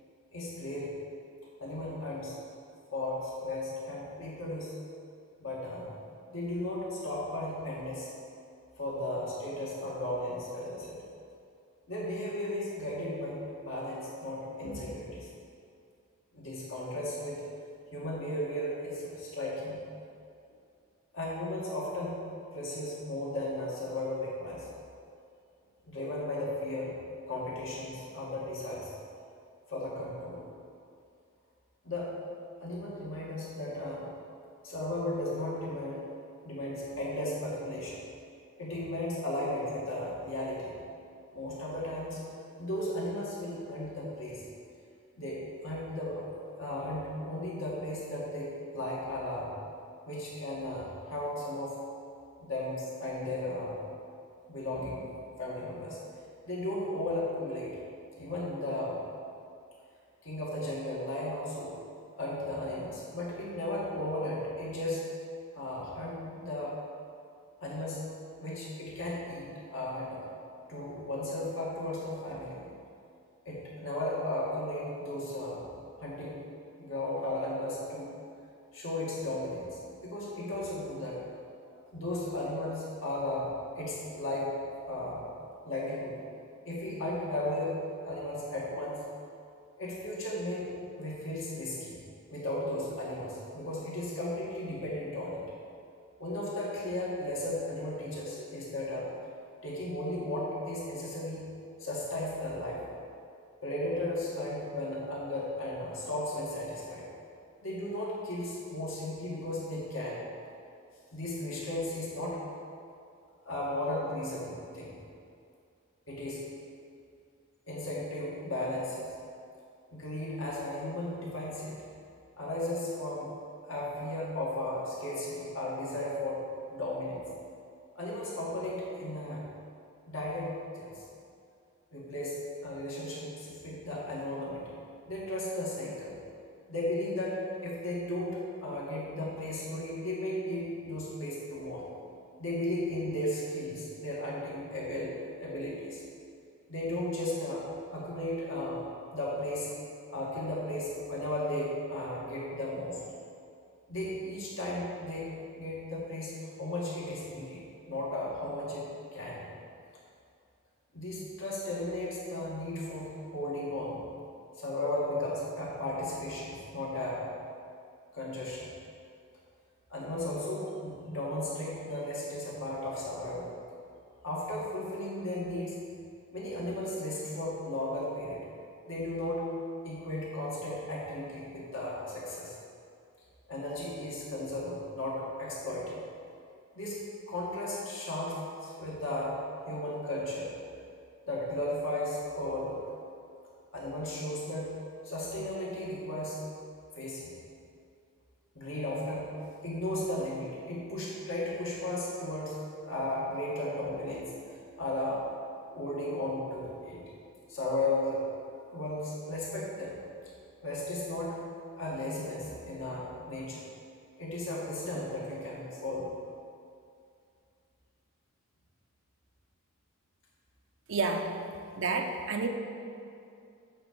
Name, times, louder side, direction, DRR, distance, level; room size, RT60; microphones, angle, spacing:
voice 1, 0.3-0.9 1.6-2.4 2.9-4.7 5.4-5.9 6.3-8.1 8.8-11.0 11.9-15.3 16.3-17.4 17.9-19.8 21.1-22.2 22.5-24.6 25.9-27.0 27.3-28.9 29.7-30.5 31.8-32.1 32.6-34.0 34.6-36.0 36.4-38.0 38.6-40.8 41.3-42.2 42.6-44.4 45.2-46.3 46.6-49.5 50.1-51.8 52.4-53.8 54.5-55.0 55.4-56.0 56.4-57.8 58.2-59.0 60.2-61.7 62.2-65.0 65.5-66.7 67.6-68.1 68.4-69.5 69.7-70.2 70.7-72.7 73.5-75.6 76.0-76.4 76.8-78.1 78.7-81.2 81.9-84.5 84.9-85.2 85.7-86.2 86.7-87.8 88.0-89.0 89.8-90.7 91.0-92.0 92.3-95.4 96.2-99.1 99.6-101.5 101.8-102.8 103.6-107.0 107.6-110.2 111.1-112.4 113.5-114.9 116.1-116.4 117.7-119.1 119.9-121.7 122.4-123.3 123.7-126.4 126.7-127.2 127.9-129.4 130.1-131.0 131.9-134.6 135.0-136.1 136.7-141.9 142.4-146.0 146.7-147.6 147.9-148.8 149.1-149.7 150.1-153.0 153.9-155.3 155.6-158.9 159.1-159.5 160.9-164.0 164.5-167.3 168.1-168.7 169.9-173.5 174.2-175.8 176.3-178.4 178.9-179.4 179.8-182.5 183.5-186.0 186.7-187.0 187.3-189.4 189.7-190.5 191.3-192.8 193.7-194.7 195.0-196.4 196.9-197.3 198.5-199.3 199.6-202.6 202.8-204.3 204.8-205.2 205.7-207.0 207.5-208.2 208.6-210.0 210.6-211.4 211.8-213.6 214.2-216.1, left 1 dB, 70° left, -6 dB, 2.2 m, -35 dB
voice 2, 220.9-221.4 221.8-222.5, right 3 dB, 65° right, 4 dB, 0.6 m, -30 dB
8.7 x 3.9 x 7.0 m, 2.4 s
head